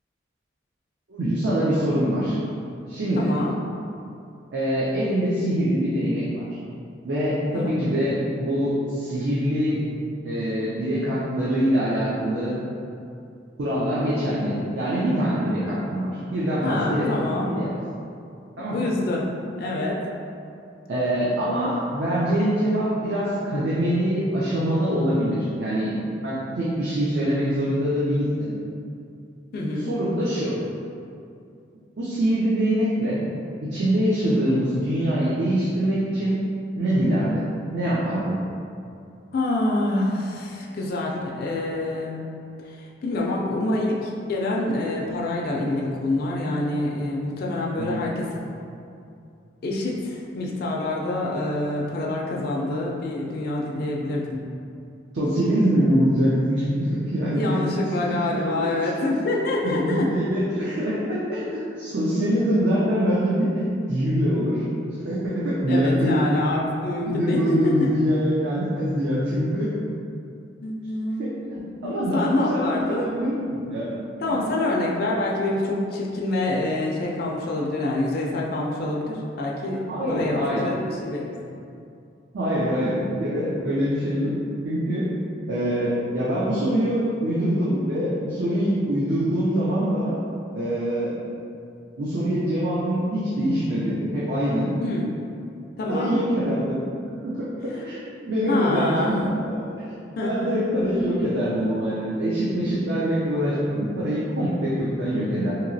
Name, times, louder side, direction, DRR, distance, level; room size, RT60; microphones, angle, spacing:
voice 1, 1.1-2.4 2.9-3.3 4.5-6.4 7.0-8.1 8.4-9.8 10.2-12.6 13.6-17.7 18.6-18.8 20.9-25.9 26.2-28.5 29.8-30.6 32.0-33.2 33.6-36.4 36.8-38.4 43.2-43.3 47.8-48.0 55.1-57.6 58.1-58.8 59.6-66.2 67.1-69.7 71.2-73.9 74.3-74.4 79.9-80.7 82.3-84.3 84.6-85.1 85.5-90.2 90.5-91.1 92.0-94.7 95.9-96.8 97.2-99.6 100.2-105.5, equal, 65° right, -8 dB, 0.5 m, -24 dB
voice 2, 3.2-3.6 7.5-7.7 16.6-17.5 18.7-19.3 19.6-20.0 29.5-29.9 39.3-42.2 42.6-48.3 49.6-54.4 57.3-60.1 65.7-68.1 70.6-71.4 71.8-73.1 74.2-81.6 94.8-95.1 95.8-96.2 98.5-99.2 100.2-100.6, left 2 dB, 50° left, -3 dB, 0.3 m, -26 dB
2.9 x 2.8 x 2.6 m, 2.5 s
head